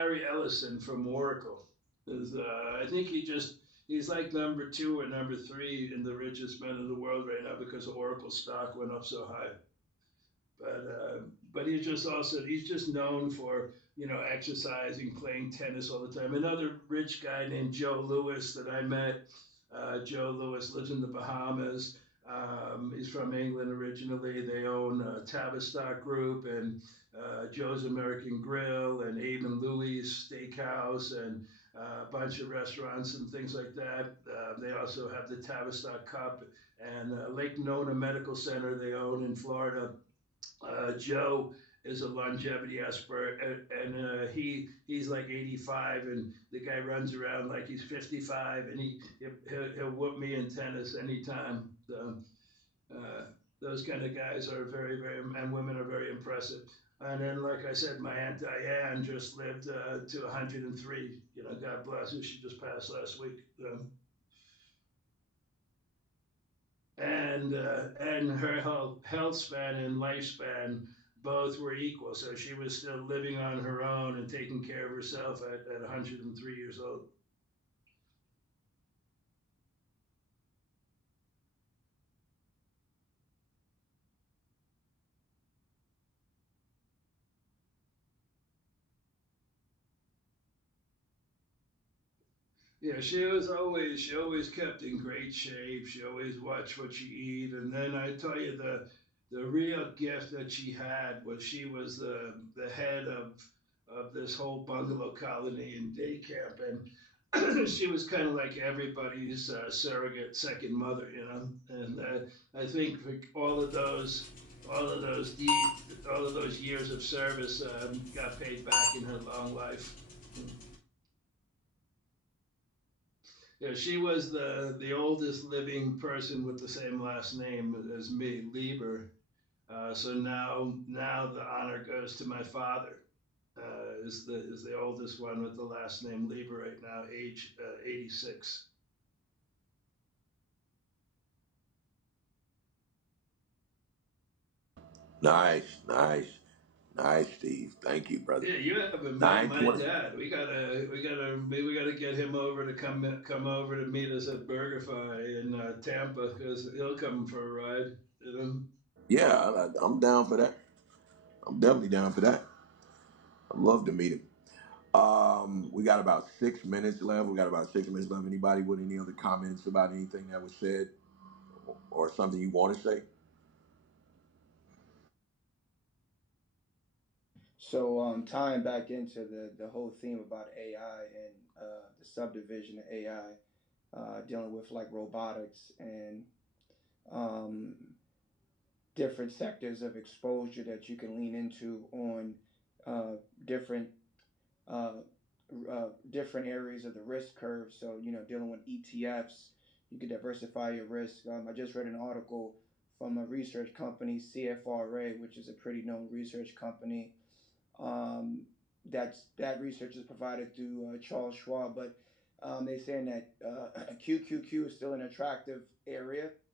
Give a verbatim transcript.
Larry Ellison from Oracle. Is, uh, I think he just, he's like number two or number three in the richest men in the world right now because Oracle stock went up so high. But uh, but he's just also, he's just known for, you know, exercising, playing tennis all the time. Another rich guy named Joe Lewis that I met. Uh, Joe Lewis lives in the Bahamas. Um, he's from England originally. They own uh, Tavistock Group and uh, Joe's American Grill and Abe and Louie's Steakhouse and uh, a bunch of restaurants and things like that. Uh, they also have the Tavistock Cup and uh, Lake Nona Medical Center they own in Florida. Uh, Joe is a longevity expert, and, and uh, he he's like eighty-five, and the guy runs around like he's fifty-five, and he he'll, he'll whoop me in tennis anytime. So, uh, those kind of guys are very, very, and women are very impressive. And then, like I said, my Aunt Diane just lived uh, to one hundred three. You know, God bless her. She just passed last week. So. And uh, and her health, health span and lifespan both were equal. So she was still living on her own and taking care of herself at, at one hundred three years old. Yeah, she was always, she always kept in great shape. She always watched what she eat. And then I tell you, the the real gift that she had was she was the the head of of this whole bungalow colony and day camp. And she was kind of like everybody's uh, surrogate second mother, you know. And uh, I think for all of those, all of those deeds, all of those years of service um, got paid back in her long life. Yeah, she was the, the oldest living person with the same last name as me, Lieber. Uh, so now now the honor goes to my father. Uh, is the is the oldest one with the last name Lieber right now, age uh, eighty-six. Nice, nice, nice, Steve. Thank you, brother. Yeah, you haven't met my twenty. dad. We gotta, we gotta, maybe we gotta get him over to come, come over to meet us at BurgerFi in uh, Tampa, because he'll come for a ride. You know? Yeah, I, I'm down for that. I'm definitely down for that. I'd love to meet him. Um, we got about six minutes left. We got about six minutes left. Anybody with any other comments about anything that was said or something you want to say? So um, tying back into the, the whole theme about A I and uh, the subdivision of A I, uh, dealing with like robotics and um, different sectors of exposure that you can lean into on uh, different uh, uh, different areas of the risk curve. So, you know, dealing with E T Fs, you can diversify your risk. Um, I just read an article from a research company, C F R A, which is a pretty known research company. Um, that's, that research is provided through uh, Charles Schwab, but um, they're saying that uh, Q Q Q is still an attractive area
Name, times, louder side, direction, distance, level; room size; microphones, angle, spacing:
voice 1, 0.0-1.6 2.1-3.5 3.9-9.5 10.6-11.3 11.5-13.6 14.0-21.9 22.2-39.9 40.6-44.6 44.9-46.2 46.5-52.1 52.9-53.3 53.6-63.3 63.6-63.8 67.0-70.8 71.2-77.0 92.8-98.8 99.3-103.4 103.9-107.1 107.3-114.2 114.6-119.9 120.4-120.6 123.2-129.0 129.7-133.0 133.6-138.6 148.4-157.9 158.2-158.6, right 1 dB, 20° right, 3.9 m, -36 dB
sound 1, 113.5-120.8, left 3 dB, 40° left, 2.5 m, -38 dB
voice 2, 145.2-146.4 147.0-148.5 149.2-149.8 159.1-160.5 161.5-162.6 163.5-164.2 164.5-170.9 171.9-173.0, right 6 dB, 55° right, 0.3 m, -28 dB
voice 3, 177.4-183.4 183.9-186.2 187.1-187.9 189.0-192.4 192.8-193.9 194.7-195.0 195.5-202.5 203.0-207.4 207.7-208.5 208.8-211.9 212.4-216.3, equal, 5° left, 0.6 m, -40 dB
9.1 x 5.4 x 2.4 m
head